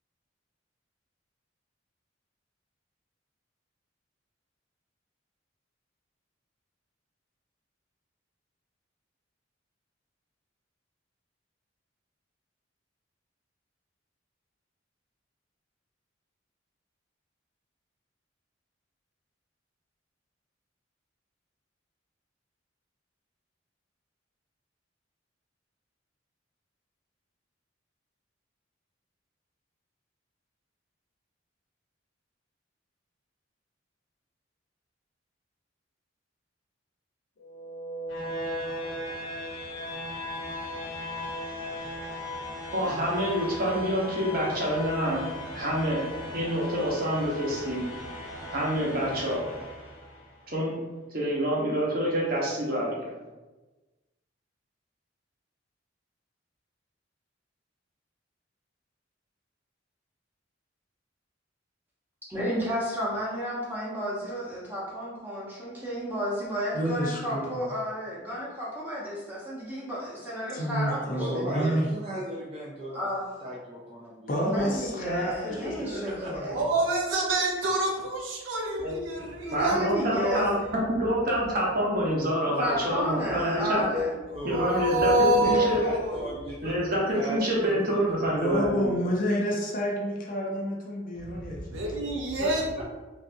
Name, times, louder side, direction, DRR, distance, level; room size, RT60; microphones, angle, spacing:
sound 1, 37.4-50.4, left 1 dB, 90° left, 0.8 m, -37 dB
voice 1, 42.7-45.2 45.5-46.0 46.3-47.8 48.5-49.4 50.5-50.7 51.1-53.1 78.8-78.9 79.5-80.6 80.9-83.9 84.4-85.8 86.6-88.9, equal, 50° right, -4 dB, 0.9 m, -27 dB
voice 2, 62.3-71.8 72.9-73.2 74.4-76.5 79.4-80.5 82.6-84.1, equal, 10° right, -7 dB, 0.8 m, -32 dB
voice 3, 66.7-67.7 70.5-71.9 74.3-76.4 88.3-91.6, equal, 45° left, -2 dB, 0.5 m, -29 dB
voice 4, 71.2-73.1 73.4-74.5 75.1-76.5 83.6-84.7 85.4-88.3 88.5-88.6 92.4-92.5 92.7-92.9, equal, 30° right, -4 dB, 0.3 m, -36 dB
voice 5, 76.5-80.4 84.4-86.2 91.2-91.5 91.7-92.6, right 1 dB, 75° right, -1 dB, 0.6 m, -27 dB
3.3 x 2.6 x 2.6 m, 1.2 s
head